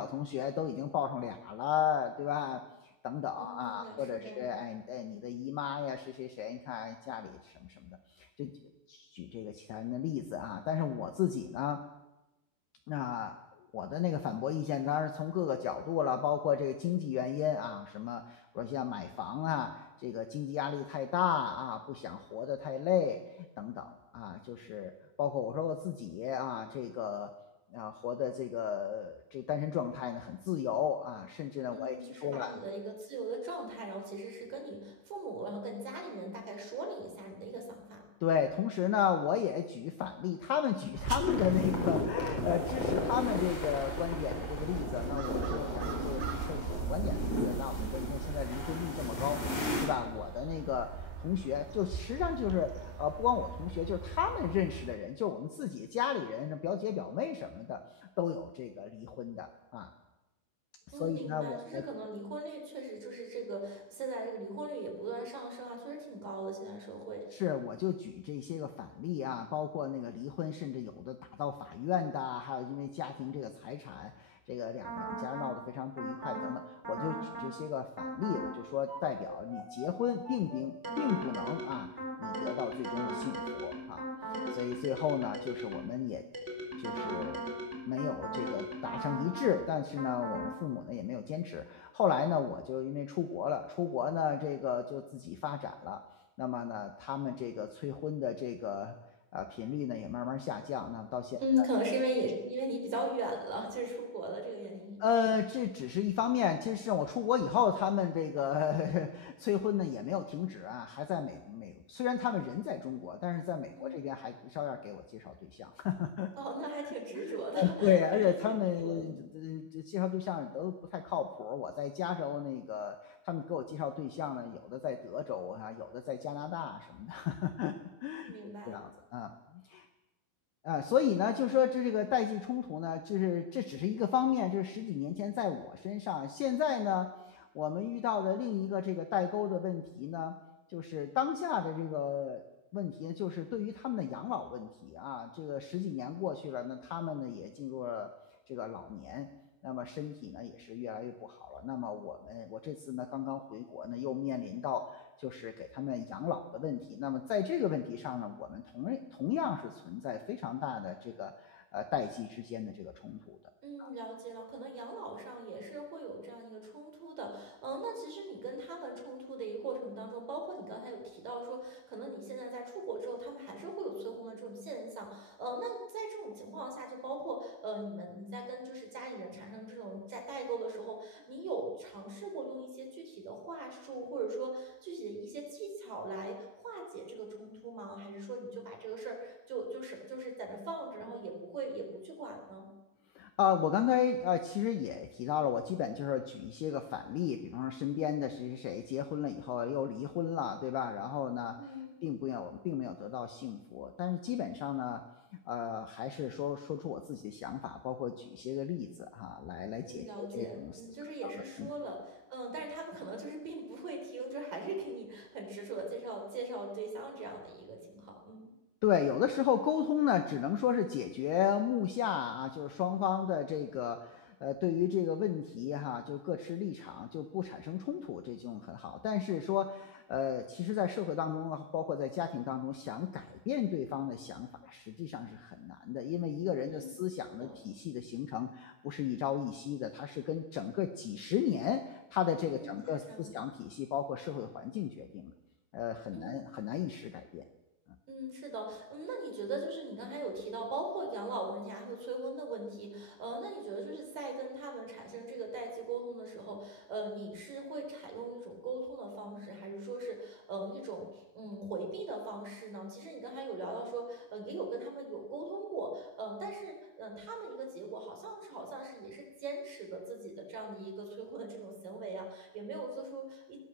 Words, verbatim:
小同学都已经报上俩了，对吧？等等啊，或者是哎哎你的姨妈呀，谁谁谁，你看家里什么什么的，就举这个其他人的例子啊。但是我自己呢，那我的那个反驳意见当然是从各个角度了，包括这个经济原因啊，什么说像买房啊，这个经济压力太大啊，不想活得太累等等啊，就是包括我说我自己啊，这个啊活的这个这单身状态呢很自由啊，甚至呢我也嗯，就是把提出了。你的一个自由的状态，然后其实是跟你父母，然后跟家里人大概说了一下你的一个想法。对，同时呢，我也举反例，他们举他们的那个，呃，支持他们这个观点的这个例子，那我就讲一些支持我观点的例子。那我们说，你看现在离婚率这么高，对吧？我的那个同学，就实际上就是，呃，不光我同学，就是他们认识的人，就我们自己家里人，表姐表妹什么的，都有这个离婚的啊。所嗯，以呢，明白，就是我可能离婚率确实就是这个现在这个离婚率也不断上升啊，确实挺高的，现在社会。是，我就举这些个反例啊，包括那个离婚，甚至有的打到法院的，还有因为家庭这个财产，这个两两家闹得非常不愉快等等，我就举这些个反例，我就说代表你结婚并并并不能啊，你得到最终的幸福啊，所以最后呢，就是我们也就是没有这个达成一致，但是呢，我们父母呢也没有坚持。后来呢，我就因为出国了，出国呢这个就自己发展了。那么呢，他们这个催婚的这个呃频率呢也慢慢下降。那到现嗯，可能是因为也是因为你比较远了，就是出国的这个原因。呃，这只是一方面。其实我出国以后，他们这个呵呵催婚呢也没有停止啊，还在美美。虽然他们人在中国，但是在美国这边还照样给我介绍对象。哦，那还挺执着的。对，而且他们呃介绍对象都不太靠谱。我在加州那个，他们给我介绍对象呢，有的在德州啊，有的在加拿大什么的，明这样白。子啊。啊，所以呢，就说这这个代际冲突呢，就是这只是一个方面，就是十几年前在我身上，现在呢，我们遇到的另一个这个代沟的问题呢，就是当下的这个问题呢，就是对于他们的养老问题啊，这个十几年过去了，那他们呢也进入了这个老年，那么身体呢也是越来越不好了。那么我们我这次呢刚刚回国呢，又面临到就是给他们养老的问题。那么在这个问题上呢，我们同同样是存在非常大的这个呃代际之间的这个冲突的。嗯，了解了，可能养老上也是会有这样一个冲突的。嗯，那其实你跟他们冲突的一个过程当中，包括你刚才有提到说，可能你现在在出国之后，他们还是会有催婚的这种现象。呃，那在这种情况下，就包括呃，你们你在跟就是家里人产生这种在代沟的时候，你有尝试过用一些具体的话术，或者说具体的一些技巧来化解这个冲突吗？还是说你就把这个事儿就就是就是在那放着，然后也不会也不去管呢？啊，我刚才呃其实也提到了，我基本就是举一些个反例，比方说身边的谁谁谁结婚了以后又离婚了，对吧？然后呢，嗯。并不有并没有得到幸福，但是基本上呢，呃，还是说说出我自己的想法，包括举一些个例子哈，来来解决这种了解，嗯，就是也是说了，嗯，但是他们可能就是并不会听，就还是给你很执着的介绍介绍对象这样的一个情况，嗯。对，有的时候沟通呢，只能说是解决目下啊，就是双方的这个呃，对于这个问题哈，就各持立场，就不产生冲突，这种很好。但是说，呃，其实，在社会当中啊，包括在家庭当中，想改变对方的想法，实际上是很难的，因为一个人的思嗯，是想的的。体系的形成不是一朝一夕的，它是跟整个几十年他的这个整嗯，个思是这样的。想体系，包括社会环境决定的，呃，很难嗯。很难一时改变。嗯，是的，嗯，那你觉得就是你刚才有提到，包括养老问题啊，还有催婚的问题，呃，那你觉得就是在跟他们产生这个代际沟通的时候，呃，你是会采用一种沟通的方式，还是说是呃一种嗯回避的方式呢？其实你刚才有聊到说，呃，也有跟他们有沟通过，呃，但是呃，他们一个结果好像是好像是也是坚持的自己的这样的一个催婚的这种行为啊，也没有做出一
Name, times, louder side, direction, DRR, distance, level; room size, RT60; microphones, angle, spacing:
voice 1, 0.0-2.6 3.0-8.5 8.9-11.8 12.9-13.3 13.7-24.9 25.2-27.3 27.7-32.6 38.2-59.9 60.9-61.8 67.3-81.9 82.2-86.2 86.8-87.4 87.9-96.0 96.4-98.9 99.3-101.4 105.0-116.3 117.2-127.7 128.0-128.3 128.7-129.9 130.6-140.3 140.7-142.4 142.7-148.1 148.5-149.3 149.6-163.4 163.8-163.9 193.2-201.8 202.0-205.0 205.5-210.8 211.2-211.3 211.6-211.7 218.8-245.3 245.7-247.4, left 10 dB, 80° left, 8 dB, 2.3 m, -34 dB
voice 2, 3.4-4.5 31.7-38.0 60.9-67.3 101.4-105.2 113.8-114.1 116.4-119.2 128.2-128.8 163.6-192.7 201.6-202.0 209.8-218.5 236.7-236.9 237.4-237.6 242.5-243.3 246.1-246.4 248.1-273.6, right 1 dB, 45° right, 4 dB, 5.0 m, -40 dB
sound 1, 40.9-55.0, right 6 dB, 70° right, 4.5 m, -40 dB
sound 2, 41.1-49.9, left 2 dB, 35° left, 4.8 m, -35 dB
sound 3, 74.8-75.6 76.0-76.6 76.8-77.6 78.0-78.6 78.9-85.9 86.3-89.6 90.0-90.6, right 1 dB, 15° right, 4.0 m, -39 dB
20.5 x 18.5 x 7.5 m, 0.99 s
omnidirectional pair, 5.9 m